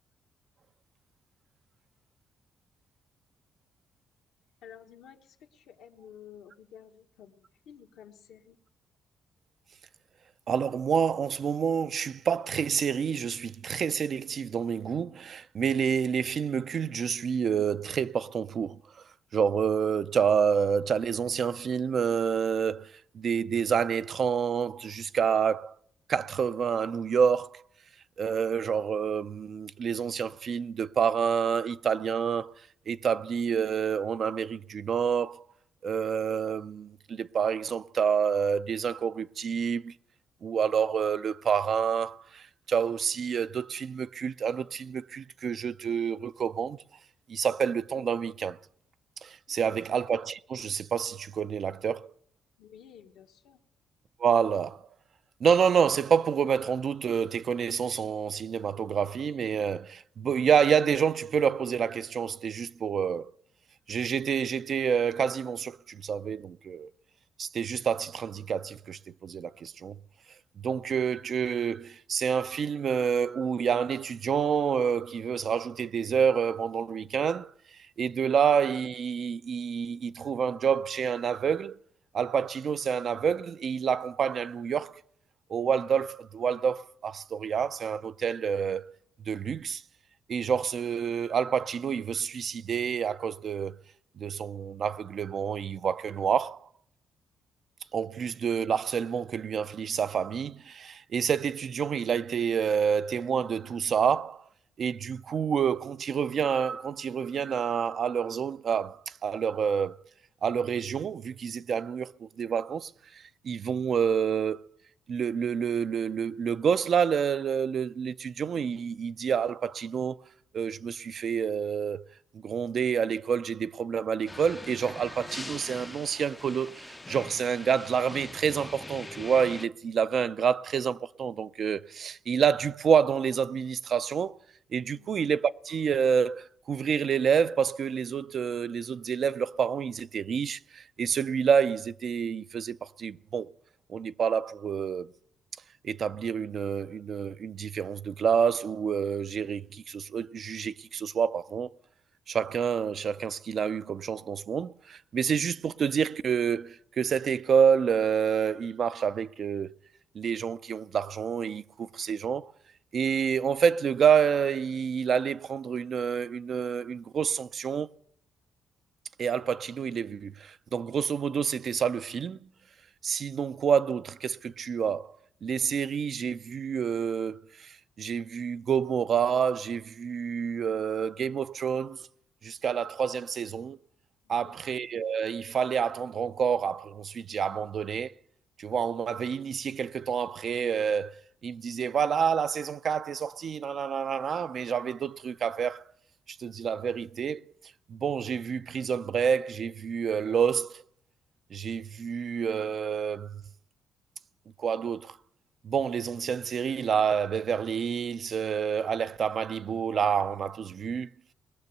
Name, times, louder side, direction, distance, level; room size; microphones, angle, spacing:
voice 1, 4.6-8.6 49.7-49.9 52.6-53.6 134.9-135.1 184.2-184.6, left 9 dB, 85° left, 1.3 m, -52 dB
voice 2, 10.5-18.8 19.3-22.9 23.1-25.7 26.1-27.6 28.2-32.5 32.9-35.4 35.8-39.9 40.4-46.8 47.3-48.6 49.2-52.1 54.2-54.8 55.4-63.3 63.9-66.9 67.4-70.0 70.6-77.5 78.0-81.8 82.1-85.0 85.5-88.8 89.3-89.8 90.3-93.8 94.2-96.7 97.9-104.4 104.8-110.0 110.4-114.6 115.1-120.2 120.5-122.0 122.4-134.3 134.7-143.5 143.9-145.1 145.8-151.7 152.3-159.7 160.1-162.5 162.9-167.9 169.2-172.5 173.0-175.2 175.4-182.1 182.4-183.8 184.3-188.1 188.6-195.8 196.3-197.4 197.9-200.8 201.5-203.4 204.6-205.2 205.6-211.1, right 7 dB, 55° right, 0.4 m, -28 dB
sound 1, 124.3-129.7, left 2 dB, 15° left, 0.4 m, -43 dB
20.5 x 6.8 x 6.7 m
cardioid pair, 90°, 0 cm